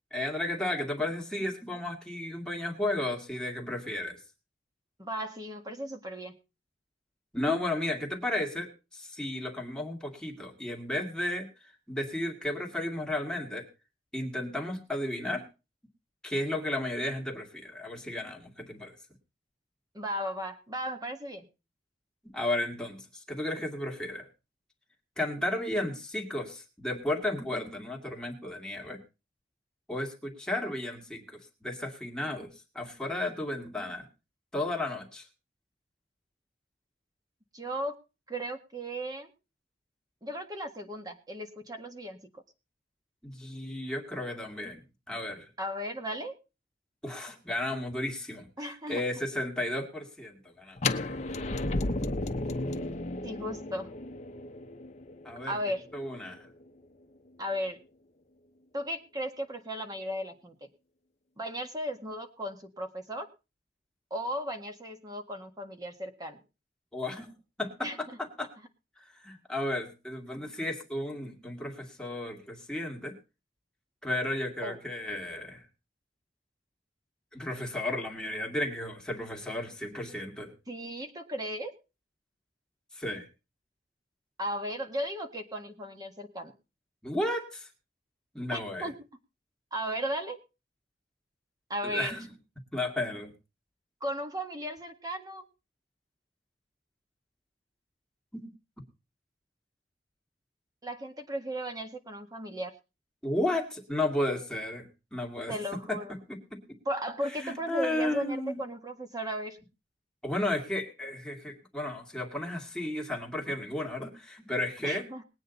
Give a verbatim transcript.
Hey Andrea, ¿qué tal? ¿Qué te parece si es que vamos aquí un pequeño juego así de qué prefieres? Va, sí, me parece súper bien. No, bueno, mira, ¿qué te parece si lo cambiamos un poquito y en vez de decir qué preferimos realmente, intentamos adivinar qué es lo que la mayoría de gente prefiere? A ver si ganamos, ¿qué te parece? Va, va, va, va, me parece bien. A ver, entonces, ¿qué tú crees que te prefiere? ¿Cantar villancicos de puerta en puerta en una tormenta de nieve? ¿O escuchar villancicos desafinados afuera de tu ventana toda la noche? Yo creo que, yo creo que la segunda, el escuchar los villancicos. Yo creo que también. A ver. A ver, dale. Ganamos durísimo. Eh, sesenta y dos por ciento ganamos. Sí, justo. A A ver, ver, esto una. a ver, ¿tú qué crees que prefiere la mayoría de la gente? ¿Bañarse desnudo con su profesor o bañarse desnudo con un familiar cercano? Guau. A ver, se supone si es un, un profesor reciente, pero yo creo Oh, que profesor, la mayoría tiene que ser profesor, cien por ciento. sí, ¿tú crees? Sí. A ver, yo digo que con el familiar cercano. What? No way. A ver, dale. A ver, La verdad. con un familiar cercano. La gente prefiere bañarse con un familiar, What? No puede ser. No puede te lo ser. juro. ¿Por, ah, ¿por qué te preferirías bañarte con un profesor? A ver. Bueno, es que, es que- es que, bueno, si lo pones así, o sea, no prefiero ninguna, ¿verdad? Pero es que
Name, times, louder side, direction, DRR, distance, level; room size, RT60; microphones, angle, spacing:
voice 1, 0.1-4.2 7.3-13.7 14.1-15.4 16.2-19.0 22.2-24.3 25.2-29.0 29.9-34.1 34.5-35.3 43.2-44.8 45.1-45.5 47.0-51.2 55.2-55.6 55.9-56.5 66.9-68.5 69.0-73.2 74.0-75.7 77.3-80.5 82.9-83.3 87.0-87.7 88.3-88.9 91.8-92.3 92.7-93.3 98.3-98.5 103.2-105.6 105.8-106.0 106.3-106.8 107.3-108.6 110.2-115.1, left 1 dB, 5° left, 0 dB, 2.3 m, -34 dB
voice 2, 5.0-6.3 19.9-21.5 37.5-37.9 38.3-39.3 40.2-42.4 45.6-46.3 48.6-49.0 53.2-53.9 55.5-55.8 57.4-57.8 58.7-60.7 61.4-63.3 64.1-66.4 67.8-68.0 74.6-74.8 80.7-81.7 84.4-86.5 88.5-88.9 89.7-90.4 91.7-92.2 94.0-95.5 100.8-102.7 105.5-106.2 106.9-109.6 114.8-115.2, equal, 20° right, 6 dB, 1.7 m, -35 dB
sound 1, 50.8-56.6, left 2 dB, 40° left, 1.0 m, -34 dB
20.5 x 9.0 x 4.1 m, 0.31 s
head